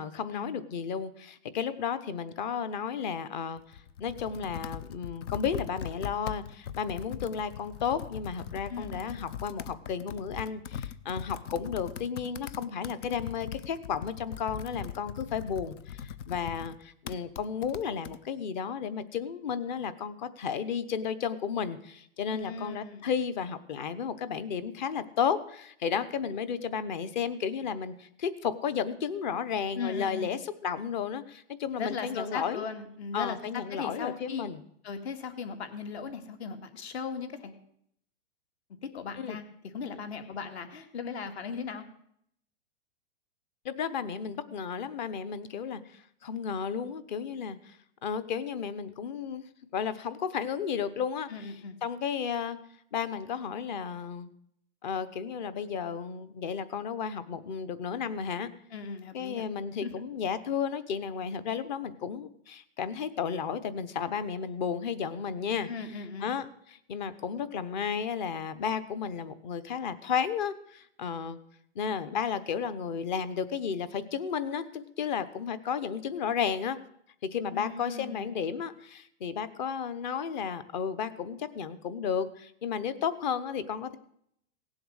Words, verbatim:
Ờ, không nói được gì luôn. Thì cái lúc đó thì mình có nói là, ờ, nói chung là, ừm, con biết là ba mẹ lo, ba mẹ muốn tương lai con tốt, nhưng mà thật ra con Ừm. đã học qua một học kỳ ngôn ngữ Anh, ờ, học cũng được, tuy nhiên nó không phải là cái đam mê, cái khát vọng ở trong con nó làm con cứ phải buồn. Và, ừm, con muốn là làm một cái gì đó để mà chứng minh á là con có thể đi trên đôi chân của mình, cho nên là con đã Ừm. thi và học lại với một cái bảng điểm khá là tốt. Thì đó, cái mình mới đưa cho ba mẹ xem, kiểu như là, mình thuyết phục có dẫn chứng rõ ràng, Ừm, rồi ừm, lời ừm. lẽ xúc động đồ đó, nói chung là Rất mình là phải sâu nhận sắc lỗi luôn, ừm, rất là ờ, sâu phải sắc. nhận Thế thì lỗi về sau phía khi mình. ờ, thế sau khi mà bạn nhận lỗi này, sau khi mà bạn show những cái thành thành tích của bạn Ừm. ra thì không biết là ba mẹ của bạn là lúc đấy là phản ứng như thế nào? Lúc đó ba mẹ mình bất ngờ lắm, ba mẹ mình, kiểu là, không ngờ luôn á, kiểu như là, ờ, kiểu như, mẹ mình cũng, gọi là, hổng có phản ứng gì được luôn á. Ừm, ừm, ừm. Xong cái, ơ, ba mình có hỏi là, ờ, kiểu như là "Bây giờ vậy là con đã qua học một được nửa năm rồi hả?" Ừm, ừm, hợp lý, hợp Cái lý. mình thì cũng "Dạ thưa" nói chuyện đàng hoàng, thật ra lúc đó mình cũng cảm thấy tội lỗi tại mình sợ ba mẹ mình buồn hay giận mình nha. Ừm, ừm, ừm. Đó, nhưng mà cũng rất là may á là ba của mình là một người khá là thoáng á, ờ, nên là ba là, kiểu là, người làm được cái gì là phải chứng minh á, tức chứ là cũng phải có dẫn chứng rõ ràng á. Thì khi mà ba coi xem Ừm. bảng điểm á, thì ba có nói là "Ừ, ba cũng chấp nhận cũng được, nhưng mà nếu tốt hơn á thì con có thể"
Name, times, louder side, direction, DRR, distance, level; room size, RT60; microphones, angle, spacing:
voice 1, 0.0-32.6 33.1-34.6 39.2-39.4 43.6-47.8 48.0-51.5 51.8-52.6 52.9-54.3 54.8-58.5 59.1-65.7 66.2-71.4 71.7-76.8 77.2-84.0, left 7 dB, 40° left, 14 dB, 1.0 m, -33 dB
Computer keyboard, 3.6-18.2, left 8 dB, 80° left, 0.9 m, -41 dB
voice 2, 22.3-23.1 29.8-30.3 31.8-34.4 34.8-37.6 38.8-39.4 39.7-41.8 51.3-51.8 58.7-59.5 59.8-59.9 65.7-66.3 77.5-78.4, left 5 dB, 60° left, 8 dB, 2.3 m, -38 dB
17.5 x 7.8 x 6.4 m, 0.69 s
hypercardioid pair, 165°, 36 cm